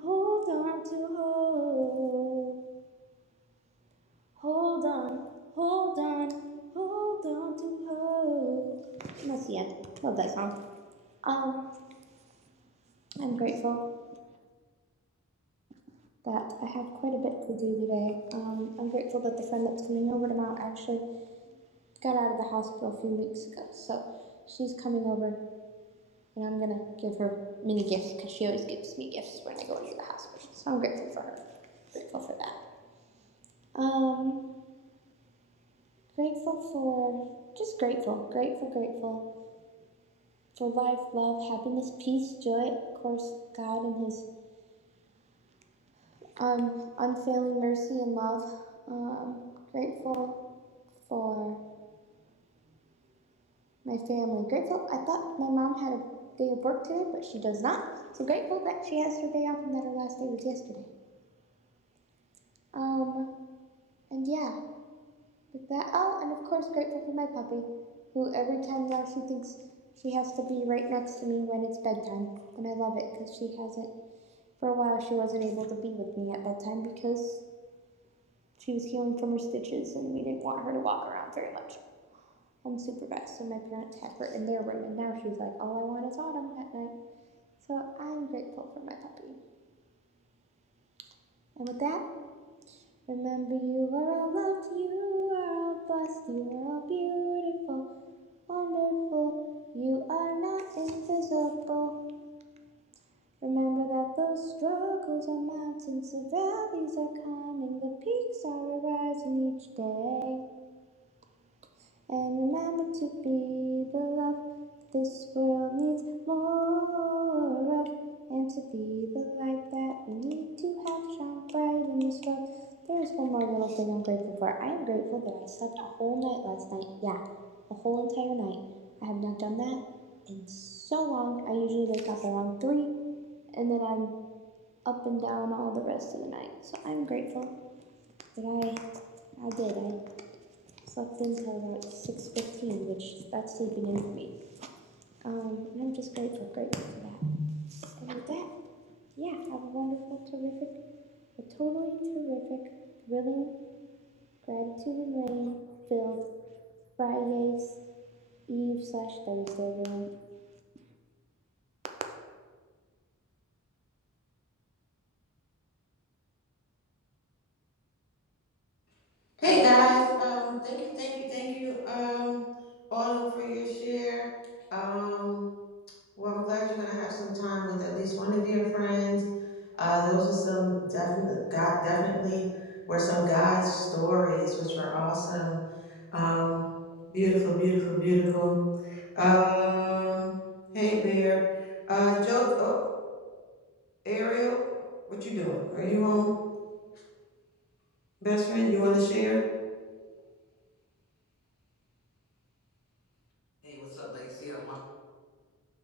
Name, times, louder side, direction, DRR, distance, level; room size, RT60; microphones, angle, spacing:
voice 1, 0.0-2.6 4.4-5.2 5.5-6.4 6.7-9.7 10.0-10.5 11.2-11.6 13.1-13.8 16.2-21.0 22.0-24.0 24.5-25.3 26.4-27.3 27.6-31.4 31.9-32.5 33.7-34.4 36.2-37.2 37.6-39.2 40.6-42.7 43.0-44.2 46.4-49.4 49.7-50.3 51.1-51.6 53.8-56.0 56.4-57.8 58.2-60.9 62.7-63.3 64.1-64.6 65.7-67.6 68.1-69.5 70.0-72.3 72.6-73.9 74.6-77.4 78.6-81.8 82.6-86.9 87.7-88.4 88.8-89.0 89.2-89.4 91.6-92.0 92.7-92.8 93.1-97.8 98.5-99.3 99.7-101.9 103.4-110.4 112.1-114.4 114.9-116.0 116.3-117.9 118.3-122.4 122.9-127.2 127.7-128.6 129.0-129.8 130.3-132.9 133.5-134.1 134.9-137.5 138.4-138.8 139.4-140.0 141.0-144.7 145.2-146.7 147.0-147.4 147.7-148.4 149.2-150.7 151.6-152.6 153.1-153.5 154.5-155.6 155.9-156.2 157.0-157.6 158.5-160.1, right 3 dB, 30° right, 6 dB, 0.4 m, -32 dB
voice 2, 169.4-172.4 172.9-174.3 174.7-175.4 176.2-179.2 179.8-185.6 186.1-186.6 187.1-188.5 188.8-190.3 190.7-192.7 194.0-194.6 195.1-196.3 198.2-199.4, equal, 45° left, -5 dB, 2.1 m, -27 dB
voice 3, 203.6-204.8, left 1 dB, 75° left, -4 dB, 1.9 m, -42 dB
6.2 x 4.0 x 5.8 m, 1.5 s
head